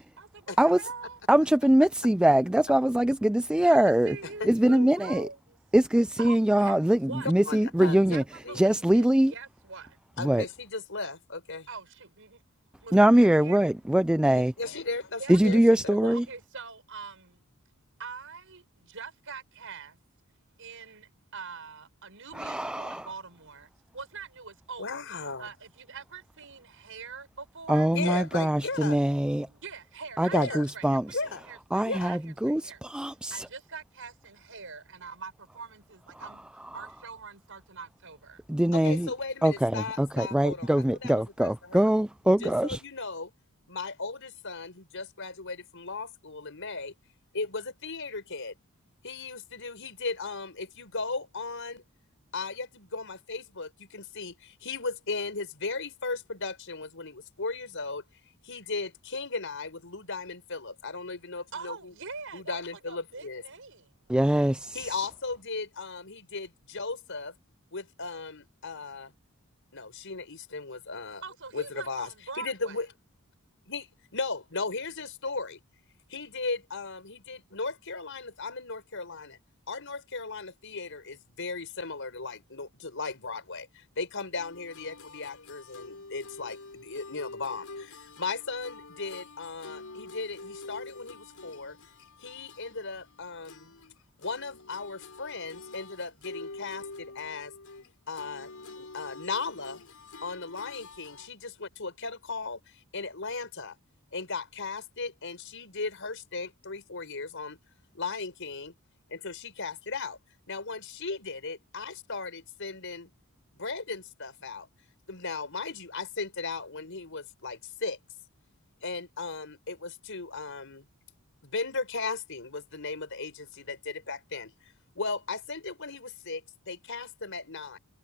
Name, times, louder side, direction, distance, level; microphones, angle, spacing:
voice 1, 0.2-1.2 3.7-5.6 6.2-7.3 7.8-10.0 11.7-12.4 12.8-13.6 15.2-15.4 16.0-17.4 18.0-20.0 20.6-25.0 25.4-27.9 29.5-32.9 33.3-36.4 36.7-38.4 61.5-64.2 71.2-72.8, right 5 dB, 65° right, 7.5 m, -43 dB
voice 2, 1.3-4.2 4.4-5.3 5.7-8.2 8.6-9.3 10.2-10.5 12.9-14.5 15.3-16.2 22.3-23.1 27.7-29.5 30.2-31.2 31.7-33.5 38.5-39.1 39.4-42.8 64.1-65.0, right 1 dB, 5° right, 0.3 m, -23 dB
voice 3, 7.2-8.0 8.4-8.6 10.2-11.7 14.3-16.0 24.8-25.5 27.9-29.0 30.3-30.7 31.1-31.4 31.8-32.1 38.7-41.9 42.4-43.3 43.7-46.9 47.3-48.5 49.0-51.8 52.3-58.0 58.4-61.9 62.3-63.4 64.7-67.3 67.7-69.1 69.7-71.2 71.5-72.1 72.3-72.9 73.7-75.6 76.1-79.4 79.7-91.8 92.2-93.7 94.2-97.5 98.1-98.5 98.8-99.8 100.2-102.6 102.9-103.8 104.1-107.6 107.9-108.7 109.1-110.2 110.5-113.1 113.6-114.7 115.1-118.0 118.8-120.9 121.4-127.8, left 3 dB, 60° left, 5.9 m, -36 dB
sound 1, 84.4-93.9 94.2-101.3, left 3 dB, 90° left, 4.9 m, -46 dB
head